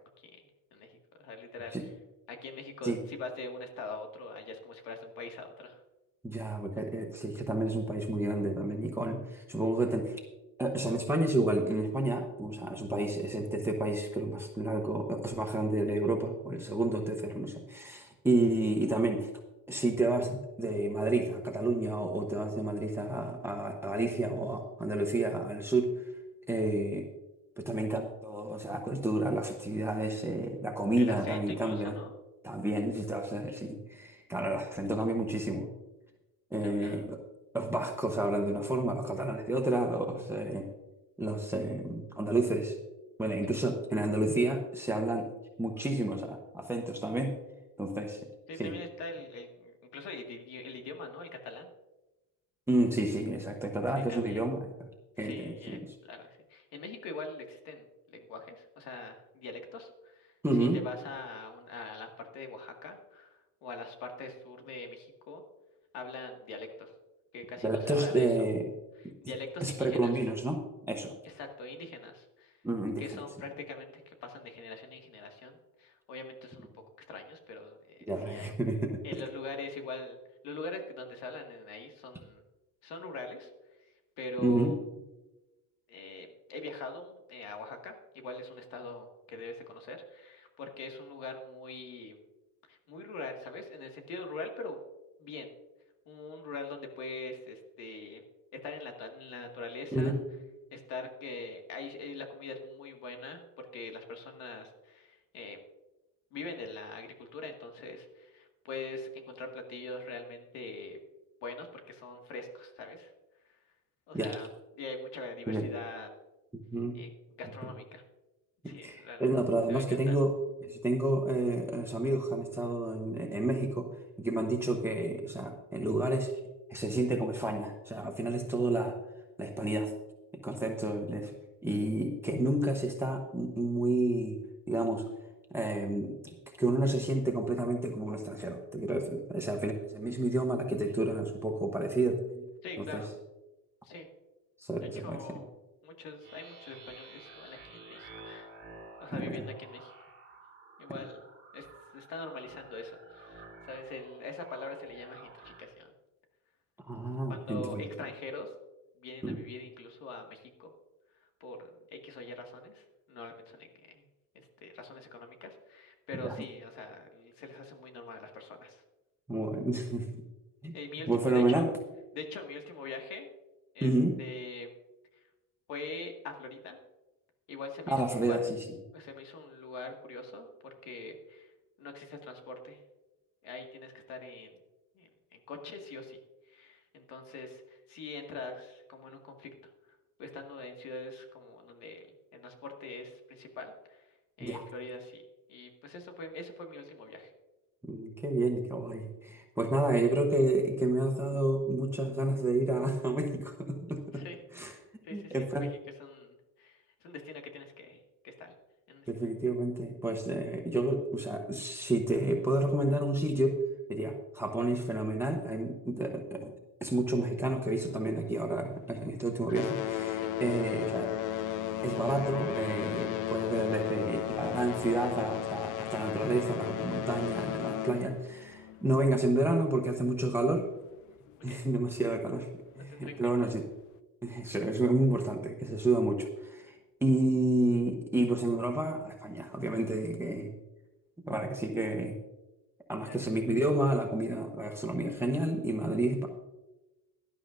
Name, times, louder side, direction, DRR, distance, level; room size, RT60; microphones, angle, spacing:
voice 1, 0.7-1.7 2.3-5.8 31.0-32.1 36.6-37.0 48.5-51.7 54.1-54.4 55.2-60.3 60.6-65.4 65.9-66.9 67.3-68.5 69.0-70.2 71.2-72.6 73.0-76.7 77.1-78.5 79.0-80.2 80.4-82.4 82.8-83.5 84.2-84.8 85.9-92.2 92.7-94.8 95.2-95.5 96.1-98.2 98.6-100.1 100.7-105.6 106.3-111.0 111.4-113.1 114.1-114.5 114.8-116.1 117.0-117.1 117.4-118.0 118.7-119.3 119.7-120.1 142.6-143.1 143.8-144.1 144.9-145.5 145.8-148.5 149.0-149.9 150.8-151.2 151.5-151.7 151.9-155.9 157.3-158.5 159.0-160.7 161.4-163.7 163.9-164.0 164.6-168.8 170.7-171.7 172.1-173.3 173.8-173.9 174.2-174.7 175.7-176.8 177.5-178.4 178.9-180.5 180.8-181.5 181.8-182.8 183.4-184.5 185.0-186.2 186.5-189.5 190.2-192.0 192.3-194.0 194.4-195.2 195.5-197.3 204.1-204.4 205.0-208.5 208.9-209.1 220.2-220.3 231.5-231.6 232.9-233.5 243.0-243.2, left 3 dB, 70° left, 4 dB, 2.0 m, -43 dB
voice 2, 6.2-10.2 10.6-19.3 19.7-26.0 26.5-27.1 27.6-32.0 32.4-35.7 36.5-37.2 37.5-40.7 41.2-42.8 43.2-45.3 45.6-47.3 47.8-48.2 48.6-48.7 52.7-54.9 55.2-56.0 60.4-60.8 67.6-68.6 69.6-70.6 70.9-71.1 72.6-73.0 78.1-79.2 84.4-84.7 99.9-100.2 114.1-114.3 115.5-115.7 116.5-117.0 118.6-120.3 120.6-123.9 124.2-126.3 126.7-128.9 129.4-129.9 130.4-131.3 131.6-134.4 134.7-135.0 135.5-142.4 142.8-143.1 144.6-145.4 149.1-149.4 150.9-151.0 156.9-157.8 159.2-159.4 166.2-166.3 169.3-170.2 170.6-170.7 171.1-171.7 173.8-174.2 177.9-178.6 194.4-194.6 197.8-204.2 204.5-204.7 205.1-205.7 209.1-213.6 213.9-216.5 216.8-221.1 221.8-230.6 231.4-232.5 232.8-233.6 234.2-236.8 237.0-240.5 241.3-242.1 242.9-246.3, right 2 dB, 5° right, 2 dB, 0.9 m, -30 dB
sound 1, 146.2-155.7, right 3 dB, 30° right, 2.7 m, -52 dB
sound 2, 217.7-219.0 219.3-229.6 230.5-230.6 231.3-231.4 232.0-232.1, left 12 dB, 50° left, 0.5 m, -35 dB
17.0 x 11.5 x 2.6 m, 1.0 s
cardioid pair, 170°, 42 cm